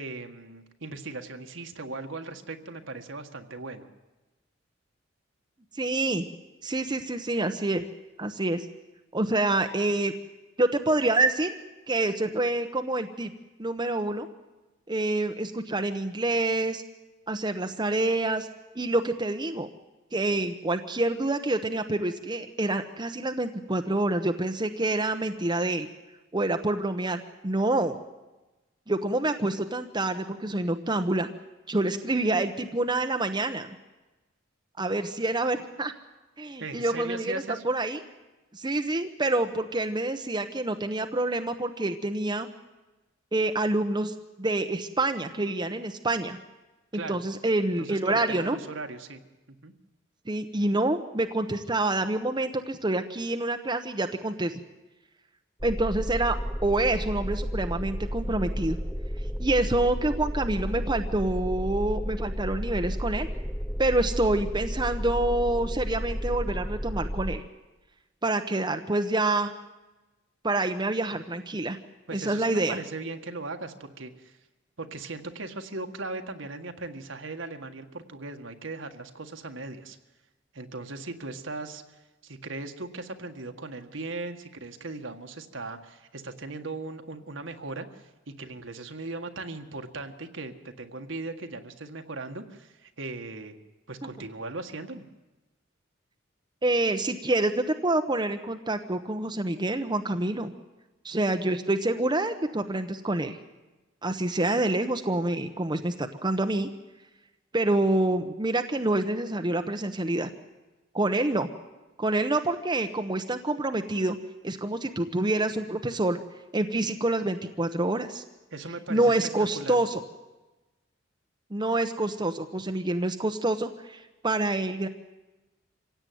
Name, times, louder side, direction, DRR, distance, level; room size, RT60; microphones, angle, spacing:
voice 1, 0.0-3.9 36.6-37.6 46.9-47.2 47.8-49.2 49.5-49.7 72.1-74.4 74.8-80.0 80.5-81.8 82.2-93.5 93.9-95.0 118.5-119.8, right 3 dB, 70° right, 6 dB, 1.8 m, -38 dB
voice 2, 5.7-6.2 6.6-7.8 8.2-8.7 9.1-10.1 10.6-11.5 11.9-13.3 13.6-14.3 14.9-16.8 17.3-18.5 18.7-19.7 20.1-25.9 26.3-28.0 28.9-31.3 31.7-33.7 34.8-35.9 36.4-38.0 38.5-42.5 43.3-46.4 46.9-48.6 50.3-54.6 55.6-56.3 56.6-58.8 59.4-63.3 63.8-67.4 68.2-69.5 70.4-71.8 72.1-72.8 96.6-100.5 101.0-103.4 104.0-106.7 107.5-110.3 110.9-111.5 112.0-114.2 114.4-116.2 116.5-118.2 118.9-120.0 121.5-124.9, right 2 dB, 20° right, 6 dB, 0.9 m, -27 dB
sound 1, 55.6-67.4, equal, 5° left, 0.7 m, -32 dB
26.0 x 16.5 x 9.4 m, 1.1 s
head